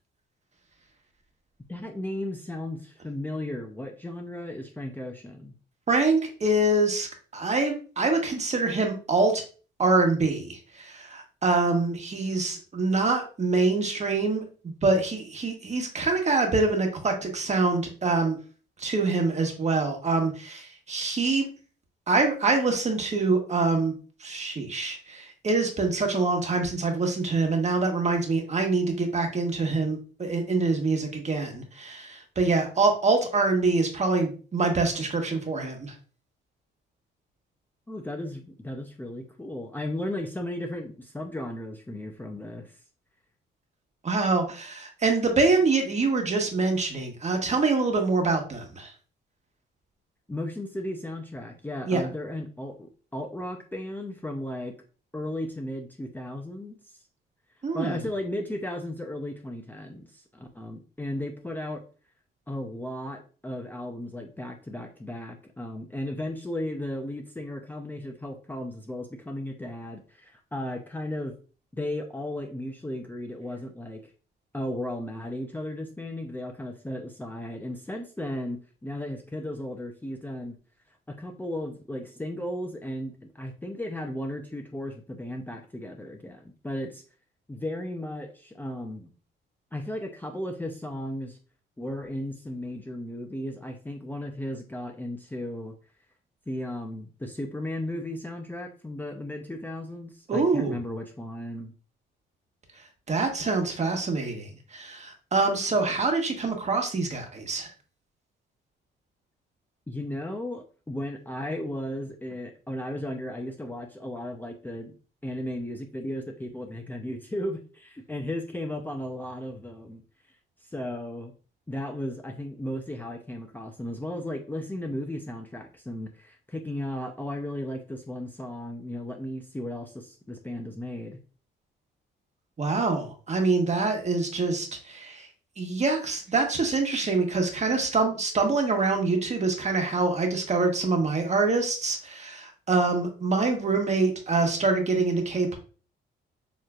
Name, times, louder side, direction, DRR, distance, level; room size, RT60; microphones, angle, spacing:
voice 1, 1.7-5.5 37.9-42.8 50.3-54.7 55.1-56.8 57.7-61.8 62.5-71.4 71.7-74.1 74.5-80.5 81.1-87.0 87.5-89.1 89.7-91.4 91.8-95.7 96.5-101.7 109.9-115.0 115.2-120.0 120.6-121.3 121.7-131.2, left 1 dB, 10° left, 3 dB, 0.7 m, -35 dB
voice 2, 5.9-7.1 7.3-9.4 9.8-14.4 14.8-18.4 18.8-21.5 22.1-23.9 24.2-35.9 44.0-48.9 51.9-52.0 57.6-58.0 100.3-100.8 103.1-107.7 132.6-135.3 135.6-145.6, right 3 dB, 35° right, 3 dB, 1.4 m, -25 dB
6.9 x 3.1 x 2.5 m, 0.37 s
cardioid pair, 90°, 20 cm